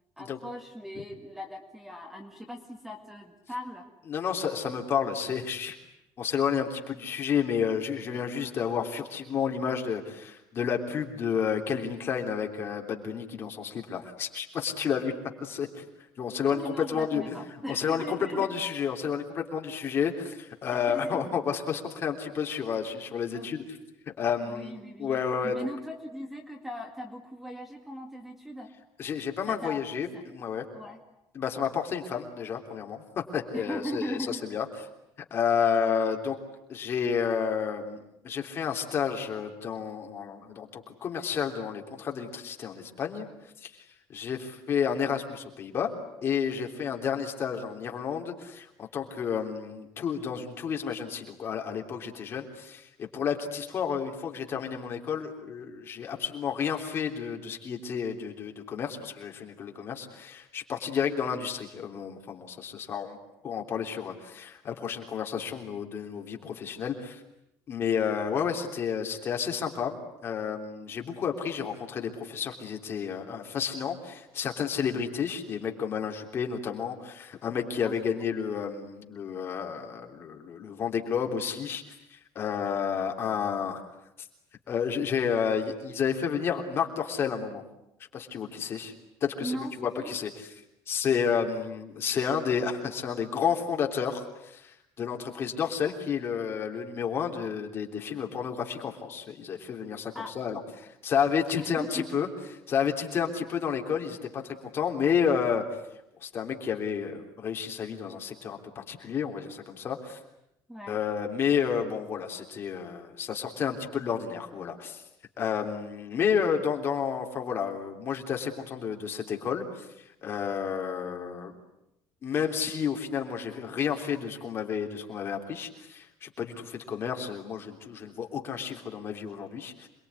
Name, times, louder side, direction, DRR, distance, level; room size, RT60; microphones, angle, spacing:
voice 1, 0.2-3.9 16.5-18.5 20.7-21.4 23.3-23.5 24.4-28.7 29.5-29.8 30.1-30.2 30.7-31.0 33.5-34.4 77.8-78.3 89.4-90.1 100.1-100.3 101.6-102.1 110.7-111.0, equal, 5° right, 4 dB, 2.1 m, -39 dB
voice 2, 4.1-5.8 6.2-15.1 15.4-15.8 16.2-17.4 17.7-23.6 24.2-25.6 29.0-30.6 31.3-34.6 35.3-36.4 36.7-43.3 43.6-43.7 44.1-45.9 46.2-63.2 63.4-67.2 67.7-83.8 84.2-84.3 84.7-87.6 88.1-88.9 89.2-90.5 90.9-102.3 102.7-104.2 104.4-105.6 106.2-110.2 110.9-115.0 115.4-119.9 120.2-121.5 122.2-129.9, left 7 dB, 30° left, 2 dB, 3.4 m, -31 dB
27.5 x 22.0 x 9.7 m, 0.84 s
cardioid pair, 180°, 7 cm